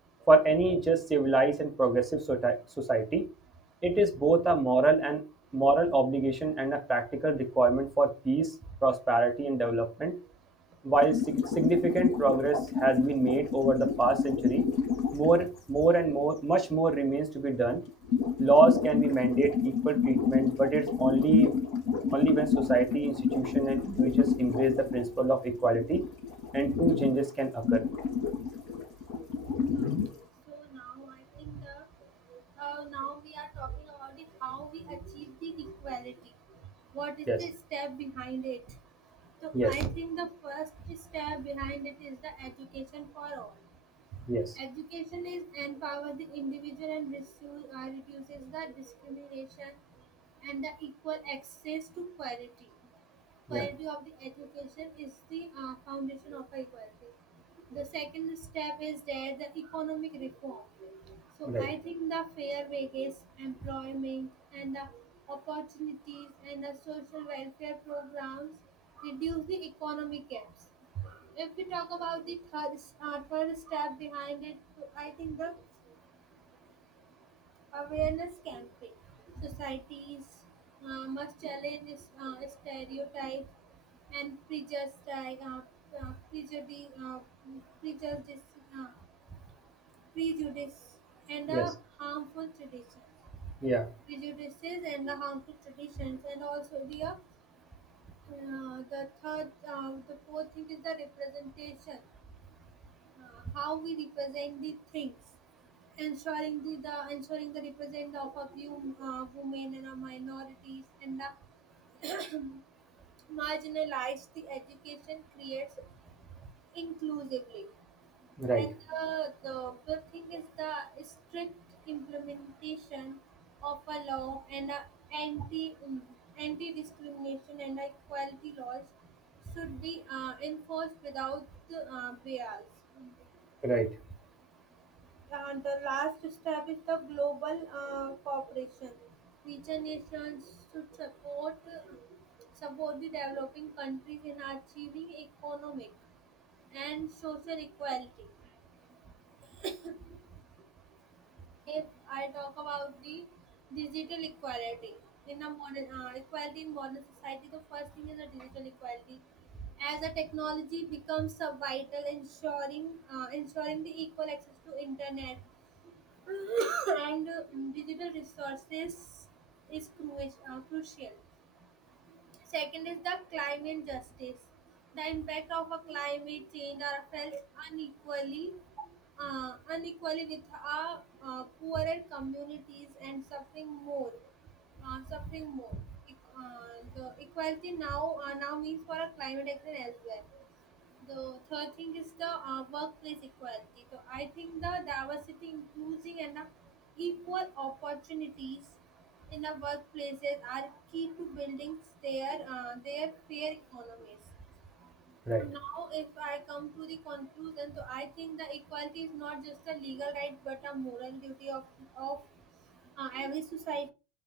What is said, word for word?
For any just civilized and progressive soti- society, it is both a moral and moral obligation and a practical requirement for peace, prosperity, and development. While sig- significant progress has been made over the past century, more, more and more, much more remains to be done. Laws can be mandate equal treatment, but it's only only when society, institution, and individuals embrace the principle of equality and true changes can occur. So now I think the uh, now we are talking about the how we achieve the equality. What is Yes, the step behind it? So I yes, think the first step behind it is the education for all. yes, Education is empower the individual and resu- uh, reduces the discrimination and the equal access to quality. yeah, Quality of the education is the uh, foundation of equality. The second step is there the economic reform. So right, I think the fair wages, employment, and the opportunities and the social welfare programs reduce the economic gaps. If we talk about the third, uh, third step behind it, so I think the awareness campaign. Societies uh, must challenge uh, stereotypes and prejudice, uh, uh, prejudice, uh, prejudice, uh, prejudice and the yes, harmful traditions. yeah, Prejudices and the harmful traditions, and also the uh, uh, the third, uh, the fourth thing is the representation. Uh, how we represent the things, ensuring the, the ensuring the represent of a few uh, women and uh, minorities and the marginalized the education creates inclusively. right, And uh, the fifth thing is the strict implementation of a law and uh, anti um, anti discrimination and equality laws should be uh, enforced without uh, bias. right, And the last step is the global uh, cooperation. Richer nations should support support the developing countries in achieving economic and social equality. If I talk about the digital equality in a modern uh, equality in modern society, the first thing is the digital equality. As a technology becomes a vital, ensuring uh, ensuring the equal access to internet and uh, digital resources is cru- uh, crucial. Second is the climate justice. The impact of a climate change are felt unequally, uh, unequally with our uh, poorer communities and suffering more, uh, suffering more. E- Uh, the equality now uh, now means for a climate action as well. The third thing is the uh, workplace equality. So I think the diversity, inclusion, and the equal opportunities in the workplaces are key to building their uh, their fair economies. So right, now, if I come to the conclusion, so I think the equality is not just a legal right but a moral duty of of uh, every society.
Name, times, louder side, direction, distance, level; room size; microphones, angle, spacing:
voice 1, 0.3-2.6 2.9-3.2 3.8-5.2 5.5-8.5 8.8-10.2 10.8-14.7 15.1-17.8 18.4-21.5 22.1-26.0 26.5-27.8 37.3-37.4 39.5-39.7 44.3-44.6 53.5-53.7 61.5-61.7 79.4-79.5 91.5-91.7 93.6-93.9 118.4-118.7 133.6-133.9 205.3-205.4, right 3 dB, 10° right, 0.7 m, -26 dB
sound 1, 11.0-15.4 17.7-25.3 25.5-27.2 27.6-30.1, left 6 dB, 55° left, 1.4 m, -29 dB
voice 2, 30.5-31.8 32.3-34.1 34.4-36.1 36.9-38.6 39.4-40.7 41.1-43.5 44.6-48.7 49.0-49.7 50.4-51.8 52.2-52.5 53.5-56.9 57.7-60.9 61.4-63.1 63.4-64.9 65.3-68.5 69.0-70.5 71.4-75.5 77.7-78.9 79.4-80.2 80.8-83.4 84.1-85.6 85.9-87.2 87.5-88.4 88.7-88.9 90.2-90.7 91.3-91.7 92.0-92.8 94.1-95.4 95.8-97.1 98.3-100.0 100.3-102.0 103.2-105.1 106.0-111.3 112.0-112.6 113.3-115.7 116.7-117.7 118.6-120.9 121.3-121.5 121.9-123.2 123.6-124.8 125.1-126.0 126.4-128.8 129.6-131.4 131.7-132.6 133.0-133.1 135.3-136.1 136.4-138.9 139.5-140.4 140.7-142.0 142.6-145.9 146.7-148.3 149.6-149.9 151.7-153.2 153.7-154.9 155.3-157.4 157.7-159.2 159.8-164.4 164.7-165.4 166.3-168.9 169.7-171.1 172.5-174.3 174.9-178.5 179.2-184.1 184.8-185.8 186.4-190.2 191.1-193.6 193.9-196.5 197.0-198.6 199.3-201.7 202.0-204.2 205.4-211.6 212.0-212.2 213.0-213.9, right 6 dB, 45° right, 0.8 m, -38 dB
4.3 x 2.7 x 2.2 m
hypercardioid pair, 90°, 0 cm